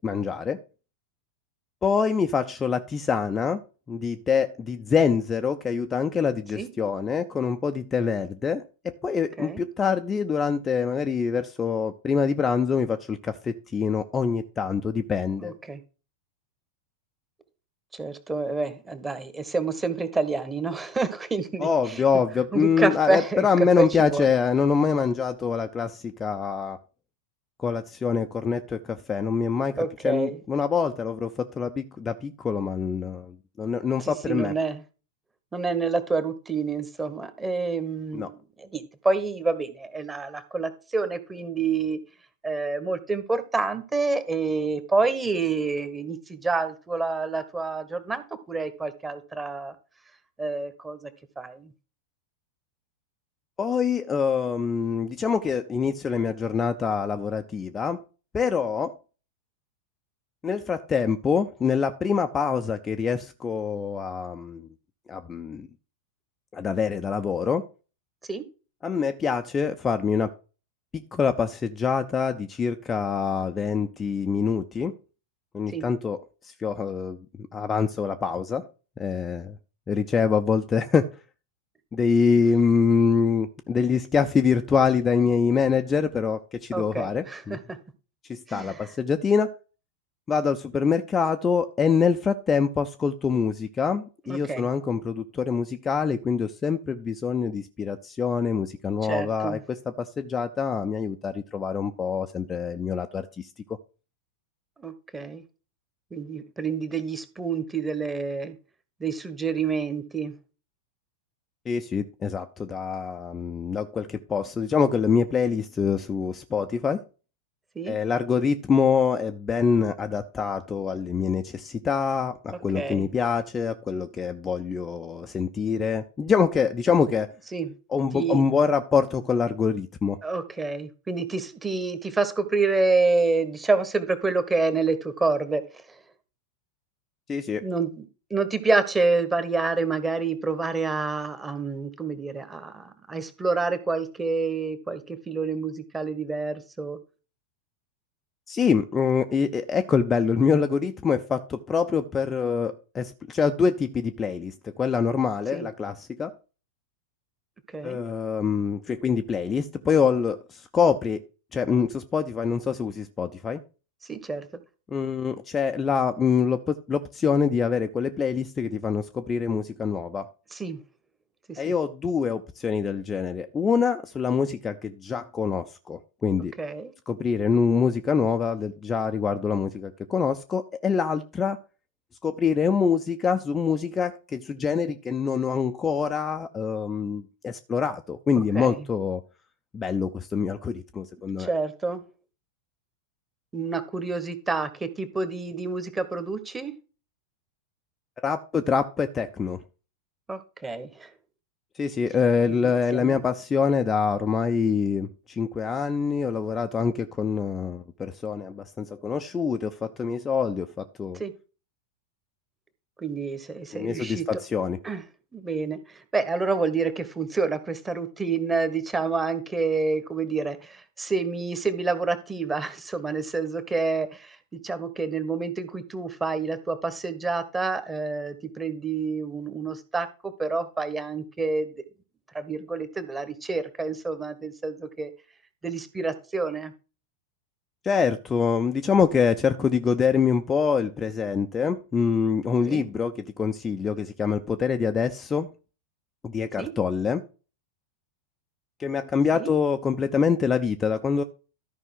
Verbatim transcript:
mangiare. Poi mi faccio la tisana di tè di zenzero, che aiuta anche la Sì. digestione, con un po' di tè verde e poi, ehm, Okay. più tardi durante magari verso prima di pranzo mi faccio il caffettino, ogni tanto, dipende. Okay. Certo, e beh, eh, dai, e siamo sempre italiani, no, quindi Ovvio, ovvio. un Mhmm, a e caffè però un a me caffè non ci vuole. piace non ho mai mangiato la classica colazione cornetto e caffè, non mi è mai capi cioè, mhmm, Okay. una volta l'avrò fatto da pic da piccolo, ma non non non Sì, fa sì, per non me. è non è nella tua routine insomma. No. Ehm, e niente, poi va bene, è la la colazione quindi, ehm, molto importante e poi inizi già il tuo la la tua giornata oppure hai qualche altra, ehm, cosa che fai? Poi, uhm, diciamo che inizio la mia giornata lavorativa, però nel frattempo, nella prima pausa che riesco a mhmm, a mhmm, ad avere da lavoro, Sì? a me piace farmi una piccola passeggiata di circa venti minuti. Ogni Sì. tanto sfio uhm, avanzo la pausa, ehm, ricevo a volte dei mhmm, degli schiaffi virtuali dai miei manager, però che ci devo Okay. fare? Mh. Ci sta la passeggiatina. Vado al supermercato e nel frattempo ascolto musica. Io sono Okay. anche un produttore musicale, quindi ho sempre bisogno di ispirazione, musica nuova e Certo. questa passeggiata mi aiuta a ritrovare un po' sempre il mio lato artistico. Okay. Quindi prendi degli spunti, delle dei suggerimenti. Sì, sì, esatto, da mhmm, da qualche posto. Diciamo che le mie playlist su Spotify, Sì? ehm, l'algoritmo è ben adattato alle mie necessità, a quello che mi Okay. piace, a quello che voglio sentire. Diciamo che diciamo che Sì, ho un bo ho un ti buon rapporto con l'algoritmo. okay, quindi ti s ti ti fa scoprire, diciamo, sempre quello che è nelle tue corde. Sì, sì. Non non ti piace variare, magari provare a a mhmm, come dire, a a esplorare qualche qualche filone musicale diverso? Sì, mhmm, i e ecco il bello, il mio algoritmo è fatto proprio per esp cioè ho due tipi di playlist, quella normale, la Sì, classica, okay. uhm, cioè quindi playlist, poi ho il scopri cioè, mhmm, su Spotify non so se usi Spotify, Sì, certo. mhmm, c'è la mhmm, l'op l'opzione di avere quelle playlist che ti fanno scoprire musica nuova. Sì, sì, E io sì. ho due opzioni del genere. Una sulla musica che già conosco, quindi Okay, scoprire nu musica nuova del già riguardo la musica che conosco, e l'altra scoprire musica su musica che su generi che non ho ancora, uhm, esplorato. Quindi è okay, molto bello questo mio algoritmo secondo me. certo. Una curiosità, che tipo di di musica produci? Rap, trap e techno. Okay, Sì, sì, ehm, il quindi è la mia siamo passione da ormai cinque anni, ho lavorato anche con persone abbastanza conosciute, ho fatto i miei soldi, ho fatto sì, quindi sei le sei mie riuscito soddisfazioni. bene. Beh, allora vuol dire che funziona questa routine, diciamo anche, come dire, semi semi-lavorativa, insomma, nel senso che diciamo che nel momento in cui tu fai la tua passeggiata, ehm, ti prendi un uno stacco, però fai anche de tra virgolette, "della ricerca", insomma, nel senso che dell'ispirazione. Certo, diciamo che cerco di godermi un po' il presente. Mhmm, ho un Sì? libro che ti consiglio che si chiama Il potere di adesso di Eckhart Sì? Tolle, che mi ha Sì? cambiato completamente la vita da quando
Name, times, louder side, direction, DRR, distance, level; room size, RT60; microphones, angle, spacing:
voice 1, 0.0-0.6 1.8-3.6 3.9-15.5 21.6-26.8 27.6-34.5 38.1-38.3 53.6-58.0 58.3-58.9 60.4-64.7 65.1-65.7 66.5-67.6 68.8-70.3 70.9-74.9 75.5-76.2 76.6-77.2 77.5-78.6 79.0-79.6 79.9-81.0 81.9-87.6 88.3-89.5 90.3-103.5 111.7-117.0 117.9-127.3 127.9-130.2 137.3-137.6 148.5-156.3 157.8-161.2 161.5-163.6 164.9-170.3 171.6-176.5 177.1-181.6 182.2-189.2 189.7-191.5 198.2-199.6 201.8-211.2 213.7-214.8 237.8-245.5 246.2-247.2 248.8-251.2, left 6 dB, 20° left, 7 dB, 0.7 m, -25 dB
voice 2, 15.4-15.8 17.9-22.0 22.5-24.3 29.8-30.4 34.0-34.8 35.5-42.0 42.4-49.7 50.4-51.1 51.4-51.7 68.3-68.4 75.7-75.8 86.7-87.8 88.5-88.9 94.3-94.7 99.1-99.6 104.8-105.4 106.1-108.5 109.0-110.3 117.7-118.0 122.5-123.1 127.5-127.7 128.1-128.4 130.2-136.0 137.6-138.0 138.3-147.0 155.5-155.7 157.7-158.0 164.0-164.5 170.5-170.8 171.5-171.6 176.6-176.9 188.5-188.8 191.4-192.0 193.5-196.7 200.3-201.1 202.6-203.2 211.1-211.3 213.0-214.4 214.8-215.0 215.3-224.4 224.6-231.8 232.3-235.1 235.6-236.7 242.7-242.9 246.6-246.7 249.3-249.5, right 4 dB, 15° right, 11 dB, 1.4 m, -28 dB
13.5 x 5.4 x 3.8 m, 0.33 s
figure-of-eight pair, 90°, 0 cm